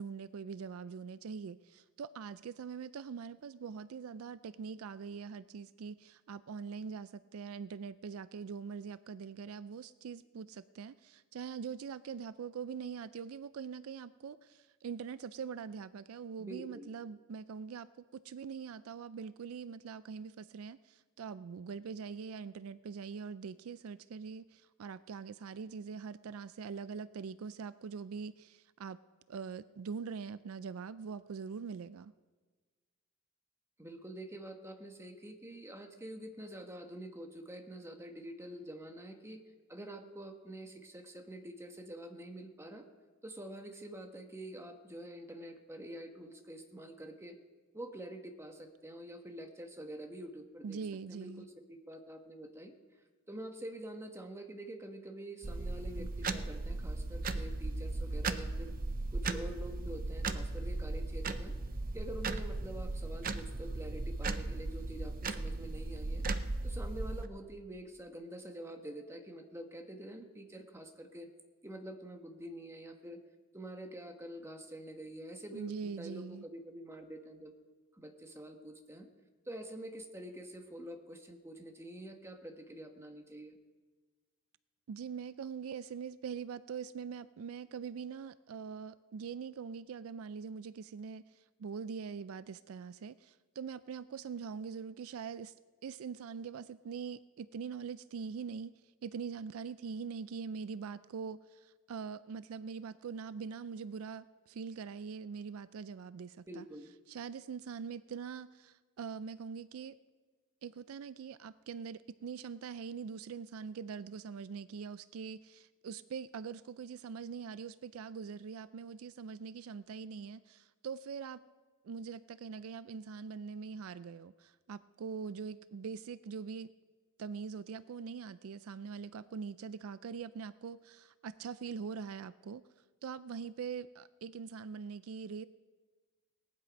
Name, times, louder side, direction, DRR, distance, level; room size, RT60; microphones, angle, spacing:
voice 1, 0.0-29.0 29.3-32.1 50.6-51.4 75.5-76.4 84.9-95.5 95.8-98.7 99.0-106.7 107.1-110.0 110.6-121.4 121.8-126.7 127.2-132.6 133.0-135.5, right 6 dB, 70° right, 16 dB, 0.4 m, -43 dB
voice 2, 16.4-16.9 33.8-39.4 39.7-42.9 43.2-47.4 47.7-50.8 51.1-52.7 53.3-58.7 59.1-61.5 61.9-66.3 66.6-71.3 71.6-73.2 73.5-77.5 77.9-79.1 79.5-83.5 106.5-106.9, right 1 dB, 10° right, 4 dB, 1.2 m, -46 dB
sound 1, 55.4-67.2, right 3 dB, 40° right, 0.7 m, -37 dB
18.5 x 11.0 x 5.2 m, 1.4 s
head